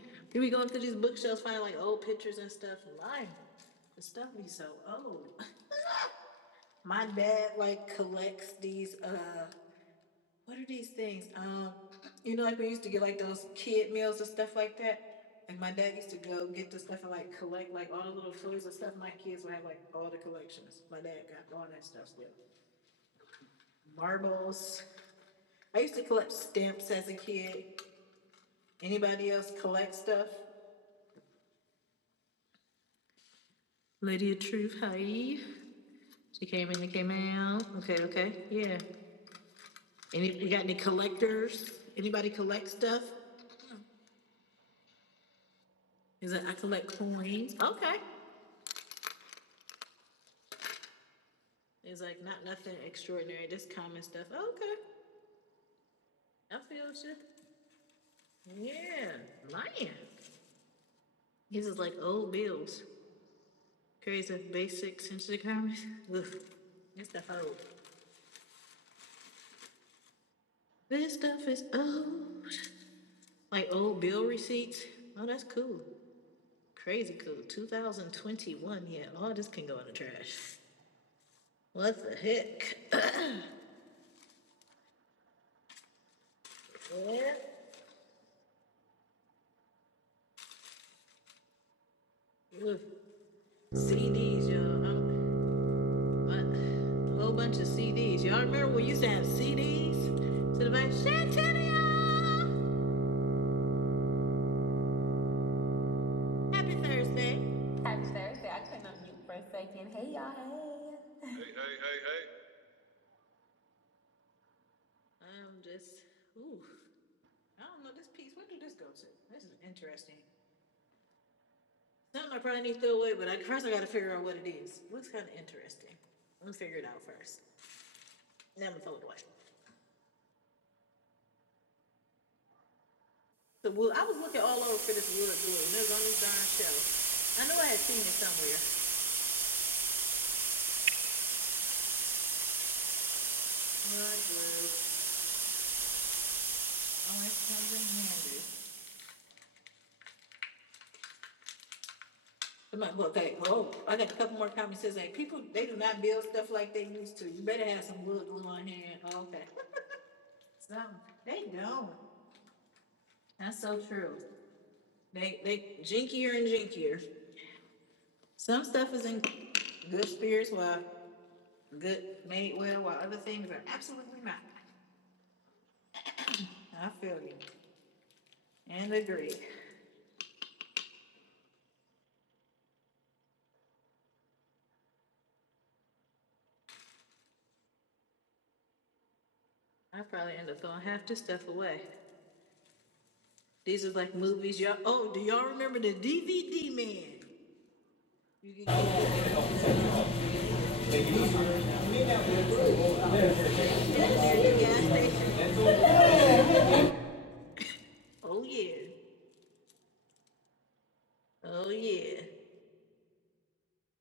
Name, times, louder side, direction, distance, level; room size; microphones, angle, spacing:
voice 1, 0.1-3.3 4.0-6.1 6.8-9.5 10.5-11.8 12.0-15.0 15.5-22.3 23.3-23.5 23.9-25.1 25.7-27.6 28.8-30.4 34.0-35.6 36.4-38.9 39.3-39.7 40.1-43.1 43.6-43.8 46.2-48.0 48.7-49.3 50.5-50.8 51.8-54.8 56.5-57.2 58.5-60.0 61.5-62.8 64.0-66.4 67.0-67.7 68.3-69.7 70.9-72.7 73.5-75.8 76.8-80.6 81.7-83.5 86.4-87.4 90.4-90.8 92.5-92.8 93.7-95.0 96.2-102.6 106.5-107.4 115.2-115.8 116.4-116.7 117.6-120.2 122.1-126.0 126.4-128.1 128.6-129.2 133.6-137.0 137.4-138.8 143.8-144.7 146.1-146.2 146.8-148.7 149.0-149.1 150.4-150.5 150.9-152.0 152.4-160.0 160.7-161.0 161.3-162.0 163.4-164.2 165.1-167.1 167.4-167.6 168.4-170.8 171.7-174.4 175.9-177.5 178.7-179.7 180.2-180.9 186.7-186.9 189.9-191.9 193.7-197.2 198.4-201.4 203.6-205.5 207.6-207.8 208.2-208.9 211.4-212.3, left 3 dB, 60° left, 1.0 m, -36 dB
sound 1, 93.7-108.3, right 2 dB, 60° right, 0.8 m, -31 dB
voice 2, 107.8-111.4, left 1 dB, 15° left, 2.3 m, -43 dB
voice 3, 111.3-112.3 206.2-207.0, right 4 dB, 80° right, 1.2 m, -39 dB
sound 2, 134.1-149.1, right 4 dB, 10° right, 1.1 m, -33 dB
sound 3, 198.7-206.9, left 3 dB, 30° left, 0.6 m, -26 dB
29.5 x 15.0 x 9.6 m
head